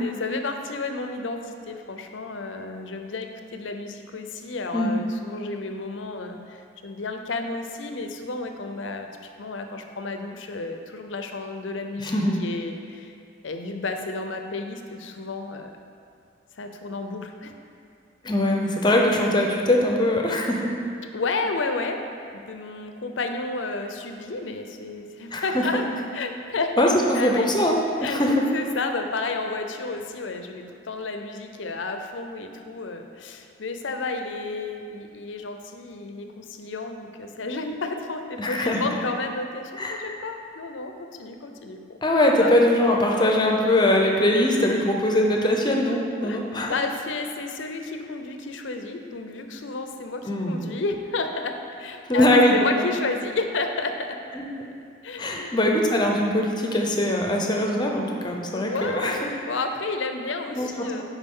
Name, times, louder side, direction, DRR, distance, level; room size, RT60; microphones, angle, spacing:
voice 1, 0.0-9.1 9.4-13.1 13.4-15.7 16.6-17.5 21.1-22.0 22.3-25.9 26.1-27.5 28.0-28.2 28.5-40.9 41.2-42.0 42.3-42.5 43.1-43.2 46.2-54.2 55.0-55.5 58.5-61.0, left 3 dB, 75° left, 5 dB, 0.6 m, -31 dB
voice 2, 12.0-12.4 18.2-20.7 25.3-25.6 26.8-28.5 38.4-38.9 39.8-40.0 42.0-46.7 50.3-50.6 52.1-52.6 54.3-54.4 55.2-59.2 60.5-60.7, left 1 dB, 20° left, 0 dB, 0.7 m, -21 dB
9.8 x 4.7 x 3.7 m, 2.3 s
head